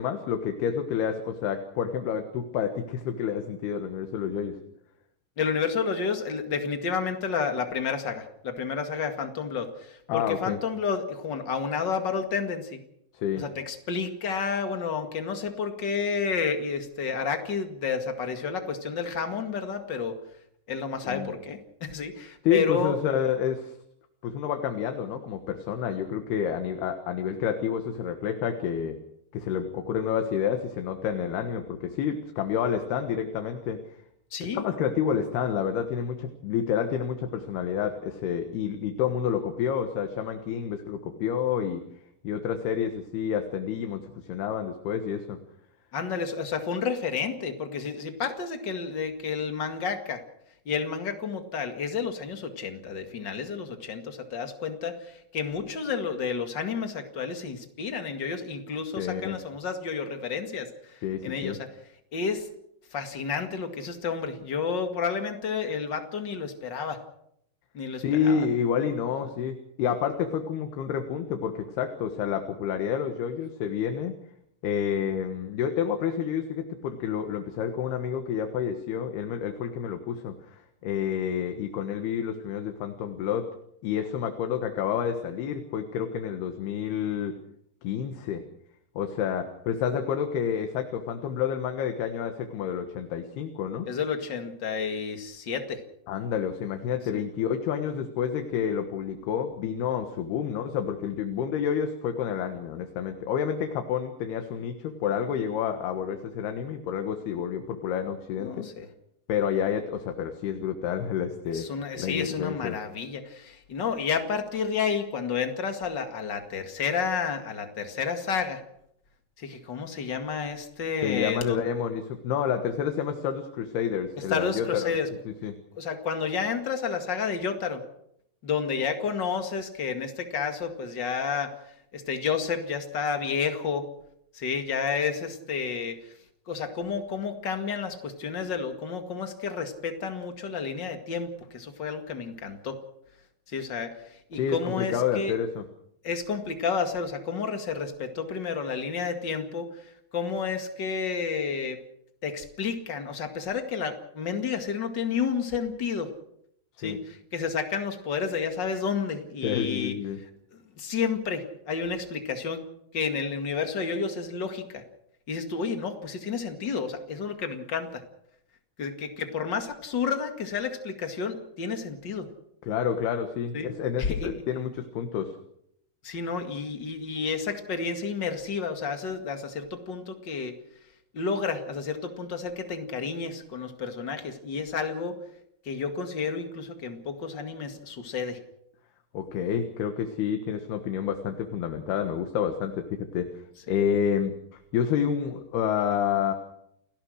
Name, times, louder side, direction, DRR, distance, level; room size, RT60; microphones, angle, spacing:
voice 1, 0.0-4.6 10.1-10.6 13.1-13.4 21.0-21.3 22.4-23.7 24.2-29.0 29.3-33.8 34.4-41.8 42.2-45.4 59.0-59.4 61.0-61.6 67.9-74.1 74.6-83.5 83.8-87.3 87.8-88.4 89.0-93.9 96.1-108.7 109.3-111.7 112.0-112.8 121.0-125.0 125.3-125.6 144.3-145.6 156.8-157.0 159.4-160.2 172.7-175.3 189.1-193.3 193.7-196.3, left 8 dB, 70° left, 6 dB, 3.3 m, -29 dB
voice 2, 5.4-12.8 13.4-20.2 20.7-23.0 34.3-34.6 45.9-50.2 50.7-61.7 62.1-62.5 62.9-67.0 67.7-68.5 93.9-95.8 97.1-97.2 108.4-108.9 111.5-118.6 119.4-121.6 124.3-125.1 125.8-127.8 128.4-131.6 131.9-133.9 134.3-136.1 136.5-142.8 143.5-145.4 146.0-151.8 152.2-156.1 156.8-160.0 160.5-162.6 162.9-164.8 165.3-168.0 168.8-172.3 173.5-173.7 174.0-174.3 176.0-180.5 181.1-185.2 185.7-188.4 193.7-193.8, left 6 dB, 40° left, 6 dB, 1.8 m, -31 dB
29.0 x 17.0 x 6.5 m, 0.74 s
omnidirectional pair, 4.9 m